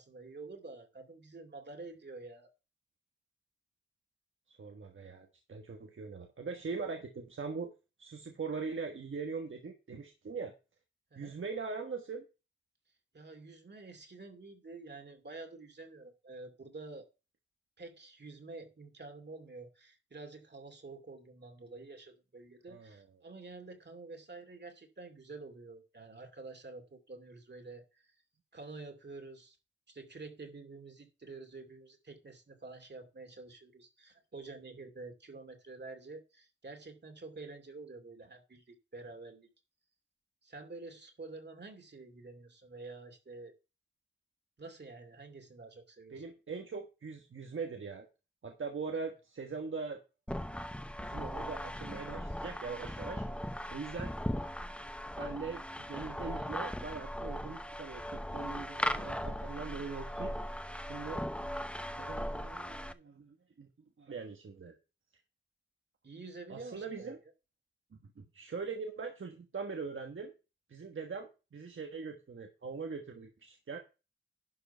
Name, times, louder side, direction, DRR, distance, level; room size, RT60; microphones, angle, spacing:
voice 1, 0.0-2.5 11.1-11.4 13.1-17.1 17.8-27.8 28.5-29.6 29.9-39.5 40.4-43.5 44.6-46.2 66.0-67.2, right 3 dB, 60° right, 5 dB, 2.5 m, -48 dB
voice 2, 4.5-7.7 8.0-10.5 11.2-12.2 22.7-23.1 46.1-48.1 48.4-50.0 51.0-53.2 53.7-54.1 55.2-61.2 62.0-63.7 64.0-64.8 66.5-67.2 67.9-70.3 70.7-73.8, right 5 dB, 85° right, 4 dB, 1.4 m, -41 dB
sound 1, 50.3-62.9, equal, 5° left, 0.9 m, -38 dB
11.5 x 5.3 x 5.5 m, 0.29 s
wide cardioid pair, 60°, 20 cm